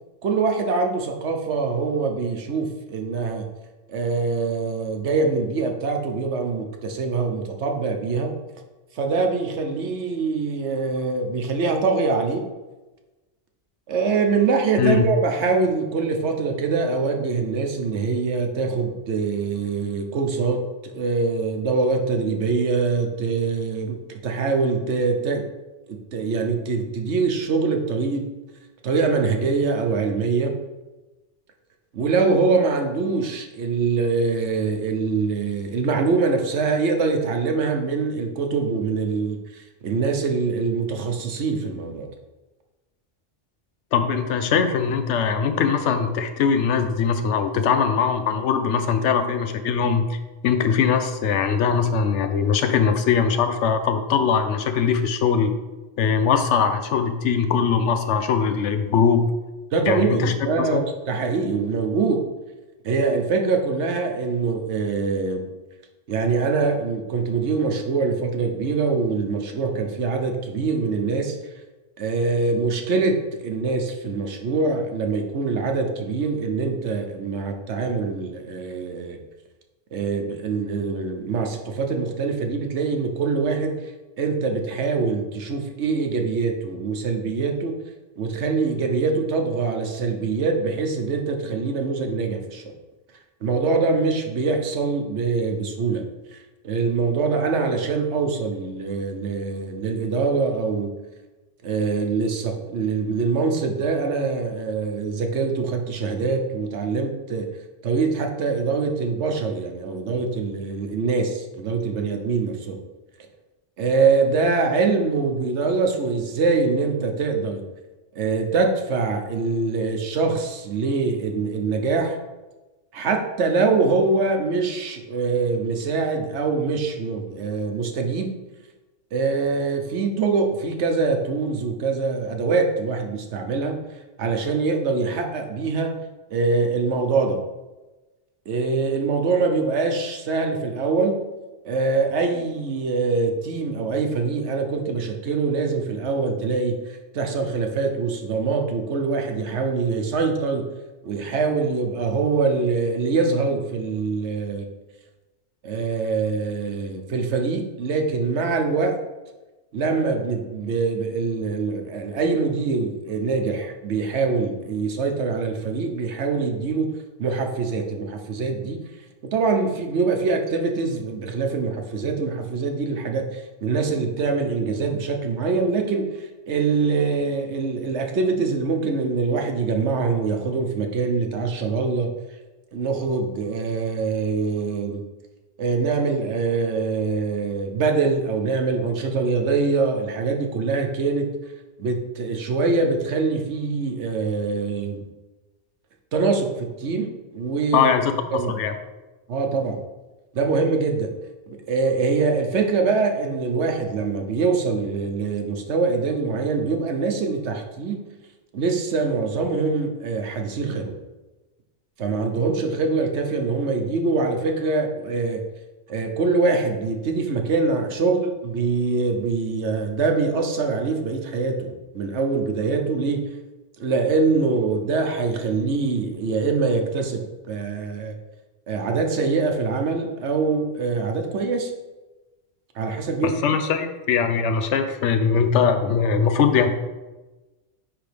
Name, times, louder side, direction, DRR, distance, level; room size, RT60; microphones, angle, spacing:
voice 1, 0.2-3.5 3.9-8.3 8.9-12.4 13.9-20.6 20.9-25.4 25.9-28.2 28.8-30.5 31.9-42.1 59.7-60.8 61.1-62.2 62.8-65.4 66.1-71.4 72.0-79.2 79.9-83.7 84.2-87.7 88.2-92.6 93.4-96.0 96.3-96.4 96.6-100.9 101.6-107.5 107.8-112.8 113.8-117.6 118.1-122.2 122.9-128.3 129.1-133.7 134.2-135.9 136.3-137.4 138.5-141.2 141.6-146.7 147.1-150.6 151.0-154.7 155.6-159.0 159.7-166.9 167.2-168.8 169.2-182.1 182.7-185.0 185.6-191.3 191.8-195.1 196.1-197.9 198.3-198.6 199.3-199.8 200.3-201.1 201.5-208.0 208.5-211.0 212.0-215.4 215.9-223.2 223.8-228.1 228.7-231.7 232.7-233.3, right 4 dB, 70° right, 4 dB, 1.1 m, -24 dB
voice 2, 43.9-50.2 50.4-55.5 56.0-59.3 59.9-60.8 197.7-198.7 233.2-236.7, left 6 dB, 80° left, 8 dB, 0.9 m, -21 dB
9.8 x 3.4 x 3.4 m, 1.1 s
omnidirectional pair, 1.2 m